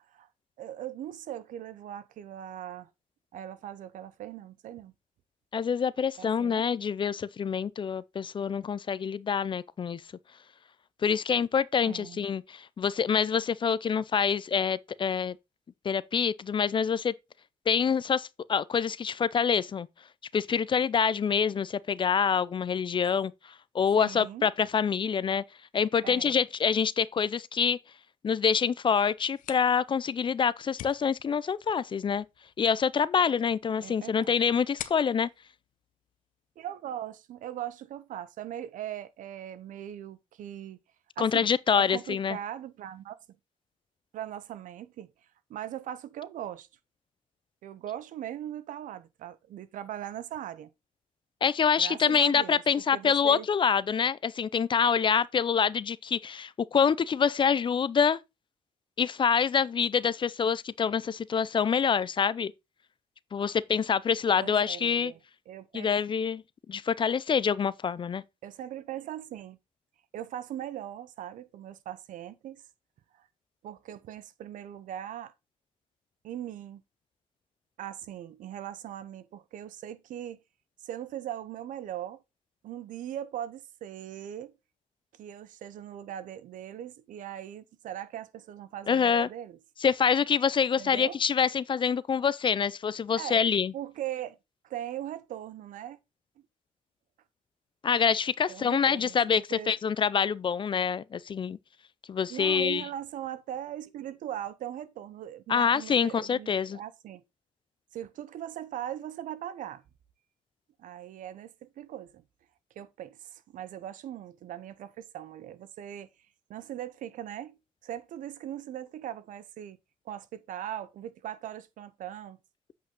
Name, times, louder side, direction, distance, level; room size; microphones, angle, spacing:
voice 1, 0.6-2.9 3.3-4.9 6.2-6.6 11.8-12.2 24.0-24.5 26.0-26.4 33.8-34.4 36.6-40.8 41.2-43.2 44.1-45.1 45.5-46.7 47.6-50.7 51.8-52.6 52.9-53.5 64.4-65.2 65.5-65.9 68.4-69.6 70.1-72.6 73.1-73.3 73.6-75.3 76.2-76.8 77.8-80.4 80.8-82.2 82.6-84.5 85.1-89.6 90.8-91.2 93.1-93.4 93.7-94.4 94.6-96.0 98.5-99.8 102.3-107.2 107.9-109.8 110.8-112.2 112.8-116.1 116.5-119.8 120.0-122.4, right 11 dB, 75° right, 0.8 m, -40 dB
voice 2, 5.5-10.0 11.0-15.3 15.8-17.1 17.7-19.9 20.3-23.3 23.7-25.4 25.7-27.8 28.2-32.2 32.6-35.3 41.2-42.4 51.4-58.2 59.0-62.5 63.3-65.1 65.7-66.4 66.7-68.2 88.9-89.3 89.8-93.7 97.8-101.6 102.1-102.9 105.5-106.8, left 6 dB, 35° left, 0.5 m, -26 dB
sound 1, 29.1-36.7, left 11 dB, 75° left, 0.8 m, -49 dB
8.1 x 5.2 x 3.7 m
cardioid pair, 95°, 14 cm